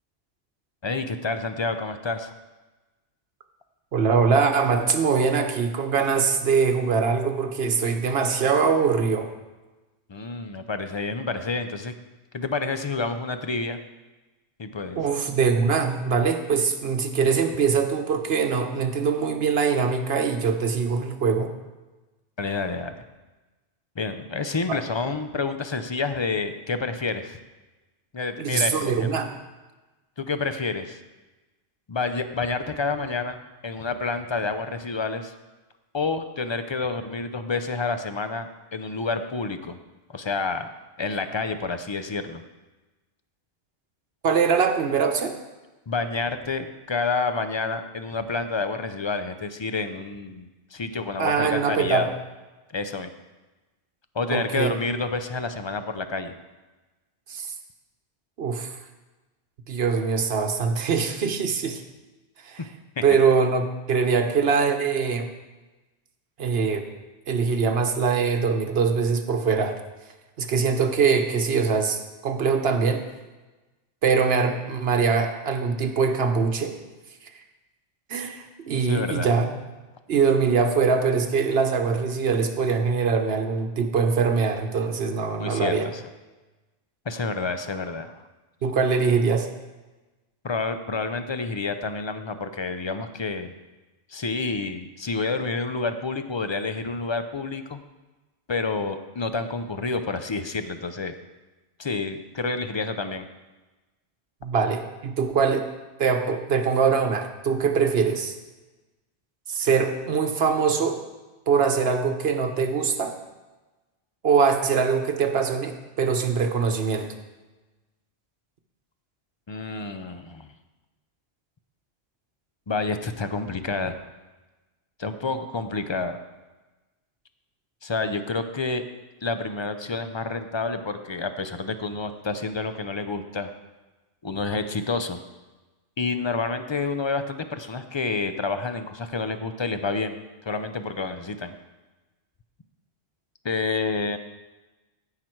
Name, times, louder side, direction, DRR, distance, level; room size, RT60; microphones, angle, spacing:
voice 1, 0.8-2.3 10.1-11.9 12.3-13.8 14.6-15.0 22.4-23.0 24.0-27.4 28.1-29.1 30.2-31.0 31.9-33.4 33.6-35.3 35.9-39.8 40.1-40.7 41.0-42.4 45.9-52.1 52.7-53.1 54.1-56.3 63.0-63.1 78.8-79.3 85.4-86.0 87.1-88.2 90.4-93.5 94.1-97.8 98.5-101.1 101.8-103.2 119.5-120.5 122.7-124.0 125.0-126.2 127.8-128.8 129.2-133.5 134.2-135.2 136.0-141.5 143.4-144.2, left 4 dB, 40° left, 9 dB, 0.4 m, -29 dB
voice 2, 3.9-9.3 15.0-21.5 24.7-24.8 28.4-29.3 44.2-45.4 51.2-52.1 54.3-54.7 57.3-57.5 58.4-58.7 59.7-61.8 62.4-62.6 63.0-65.3 66.4-66.8 67.3-69.8 70.4-73.0 74.0-76.7 78.1-79.6 80.1-85.9 88.6-89.5 104.4-105.7 106.0-108.3 109.5-111.0 111.5-113.1 114.2-117.1, right 5 dB, 65° right, 5 dB, 1.2 m, -23 dB
15.5 x 5.8 x 4.5 m, 1.2 s
omnidirectional pair, 1.1 m